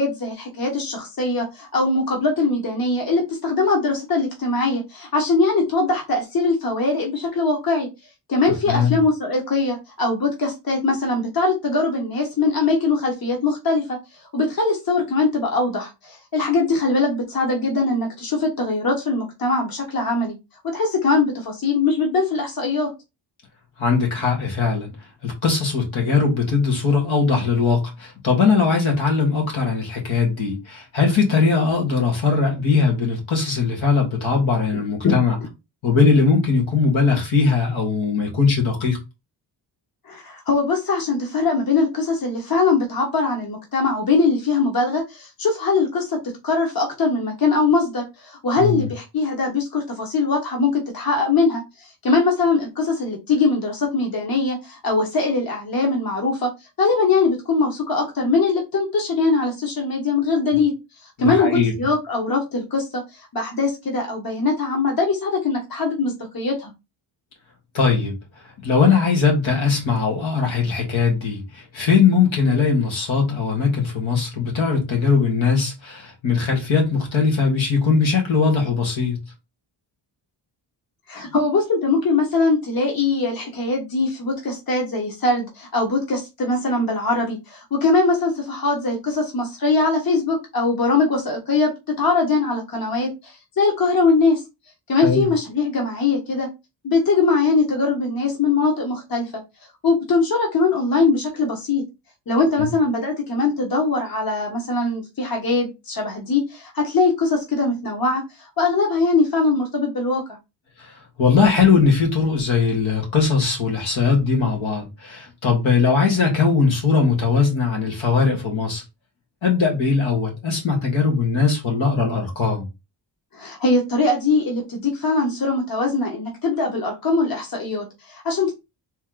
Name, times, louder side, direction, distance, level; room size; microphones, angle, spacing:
voice 1, 0.0-7.9 8.3-13.9 14.3-20.4 20.6-22.9 35.0-35.2 40.1-46.2 46.4-56.5 56.8-60.7 61.2-66.7 81.1-94.4 94.9-96.5 96.8-99.3 99.8-101.8 102.3-110.2 123.3-128.5, left 3 dB, 50° left, 1.4 m, -21 dB
voice 2, 8.7-9.0 23.8-24.9 25.2-35.4 35.8-39.0 48.6-48.9 61.2-61.7 67.7-68.2 68.6-79.2 95.0-95.2 102.6-102.7 110.8-118.8 119.4-122.7, left 5 dB, 85° left, 2.1 m, -20 dB
4.2 x 3.2 x 3.9 m
wide cardioid pair, 145°, 46 cm